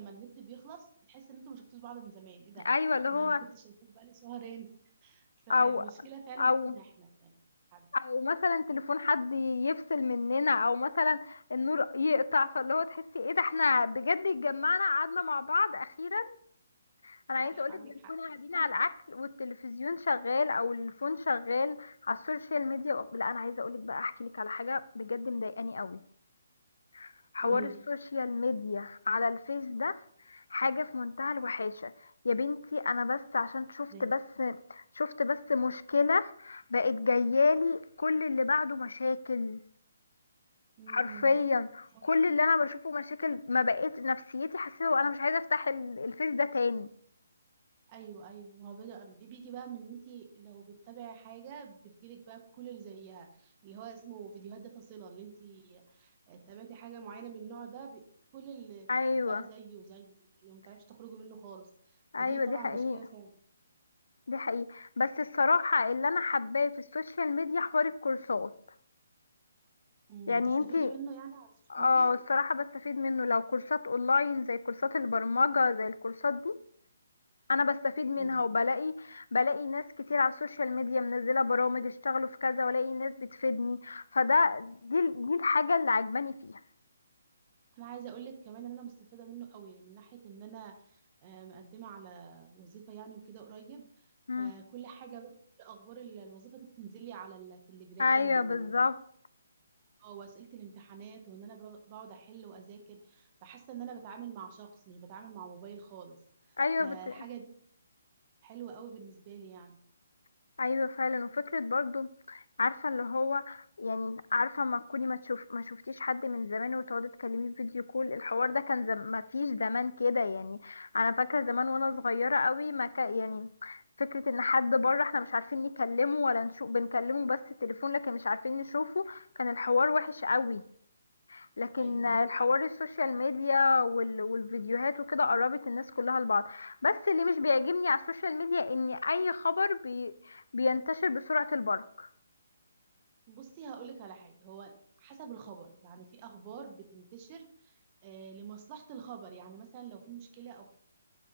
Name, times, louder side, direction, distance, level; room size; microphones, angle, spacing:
voice 1, 0.0-2.7 3.1-4.7 5.0-7.4 7.7-7.9 17.4-18.1 18.4-18.7 27.4-27.7 33.9-34.1 40.8-41.4 47.9-58.0 58.3-63.3 70.1-72.1 78.2-78.4 87.8-94.1 94.4-95.3 95.6-98.7 100.0-106.2 106.5-107.5 108.4-109.8 131.8-132.3 143.3-150.8, right 7 dB, 30° right, 1.0 m, -47 dB
voice 2, 2.6-3.4 5.5-5.8 6.4-6.7 7.9-16.4 17.0-26.0 26.9-30.0 30.3-31.9 32.2-39.6 40.9-46.9 58.9-59.4 62.1-63.0 64.3-68.5 70.3-70.9 71.7-76.6 77.5-86.6 94.3-94.5 98.0-99.0 106.6-107.1 110.6-130.6 131.3-142.1, left 4 dB, 65° left, 0.3 m, -30 dB
11.0 x 4.9 x 2.8 m
figure-of-eight pair, 135°, 0 cm